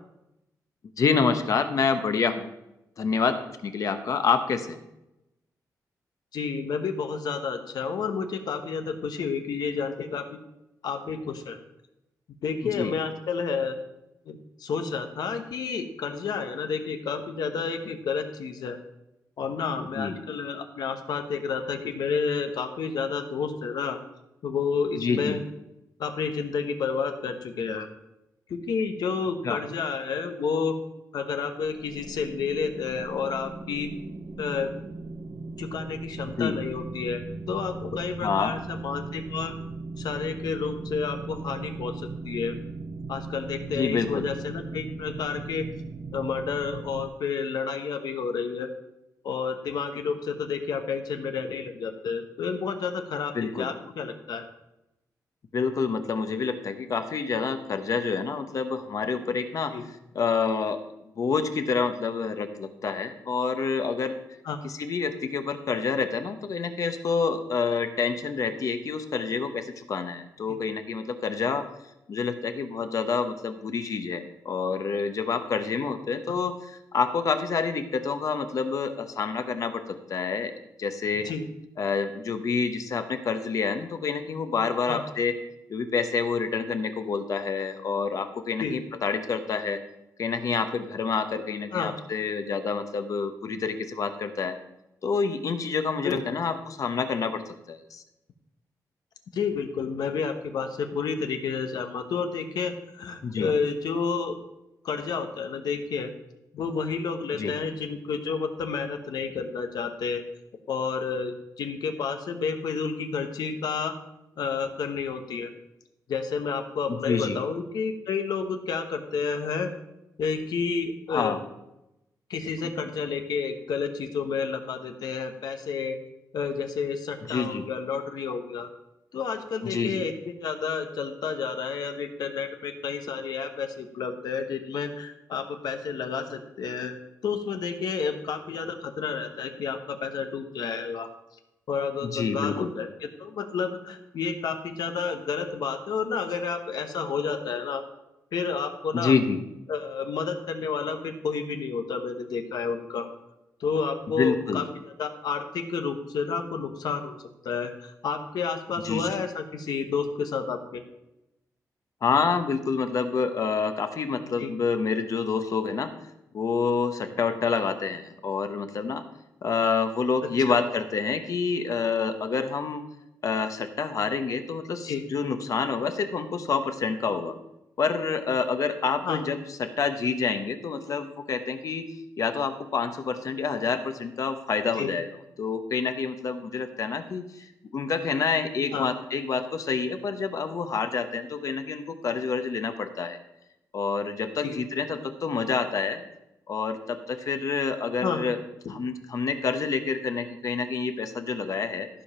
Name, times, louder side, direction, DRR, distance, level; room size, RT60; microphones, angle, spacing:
voice 1, 1.0-2.5 3.0-4.8 12.6-12.9 19.9-20.2 25.0-25.4 29.4-29.6 36.4-36.6 38.2-38.5 43.7-44.3 53.3-53.7 55.5-60.8 61.2-64.2 64.6-71.7 72.1-80.5 80.8-81.3 81.8-85.4 85.7-89.8 90.2-94.6 95.0-98.0 103.2-103.5 107.3-107.6 116.9-117.4 121.1-121.4 127.3-127.7 129.6-130.0 142.0-142.7 148.9-149.4 154.2-154.7 158.8-159.2 162.0-165.9 166.3-169.0 169.4-172.8 173.2-177.3 177.8-187.5 187.7-193.2 193.7-196.0 196.5-198.4 198.7-201.9, left 5 dB, 55° left, 9 dB, 1.0 m, -28 dB
voice 2, 6.3-10.2 10.8-11.6 12.4-13.8 14.3-18.8 19.4-24.0 24.4-25.4 26.0-27.9 28.5-30.7 31.1-33.9 34.4-34.7 35.6-37.2 37.5-39.5 40.0-42.6 43.1-45.7 46.1-48.7 49.2-54.5 59.7-59.8 64.5-64.6 81.2-81.4 84.9-85.0 88.6-88.8 91.7-91.9 96.0-96.3 99.3-104.4 104.8-106.1 106.5-110.2 110.7-113.9 114.4-115.5 116.1-119.7 120.2-121.3 122.3-126.0 126.3-128.7 129.1-136.9 137.2-141.1 141.7-142.9 143.2-147.8 148.3-149.1 149.7-153.1 153.6-157.2 157.4-160.8 164.4-164.5 170.5-170.6 174.8-175.0 179.0-179.2 184.8-184.9 188.7-188.9 194.4-194.6 198.0-198.2 198.6-198.7, left 5 dB, 75° left, 7 dB, 1.1 m, -30 dB
sound 1, 31.6-47.1, right 3 dB, 30° right, 0.7 m, -38 dB
14.0 x 5.0 x 5.6 m, 0.90 s
wide cardioid pair, 135°, 7 cm